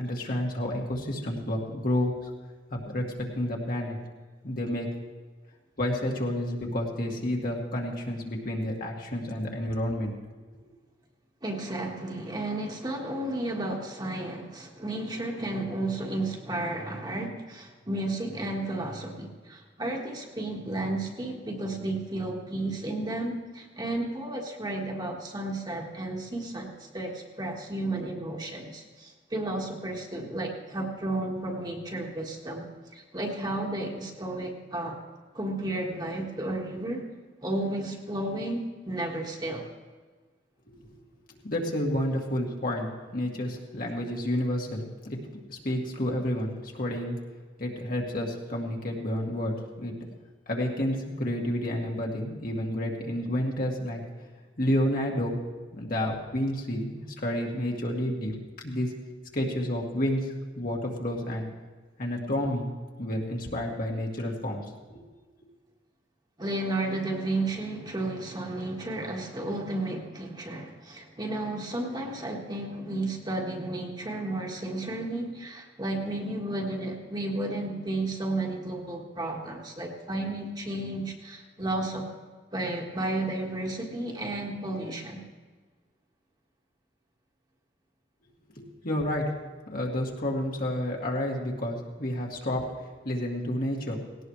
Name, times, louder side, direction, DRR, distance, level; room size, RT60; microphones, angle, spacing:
voice 1, 0.0-2.1 2.7-3.0 3.4-4.0 4.4-4.9 5.8-10.1 40.7-40.9 41.4-44.8 45.1-45.2 45.5-47.2 47.6-49.9 50.5-54.0 54.6-55.4 55.7-58.3 58.6-58.9 59.3-60.3 60.5-61.5 62.0-62.7 63.0-64.6 88.6-89.3 89.7-92.6 93.0-94.0, left 1 dB, 50° left, -1 dB, 2.4 m, -30 dB
voice 2, 11.4-32.7 32.9-35.0 35.3-37.1 37.4-39.7 66.4-82.1 82.5-85.2, right 2 dB, 25° right, 0 dB, 1.7 m, -33 dB
18.5 x 18.0 x 3.3 m, 1.4 s
head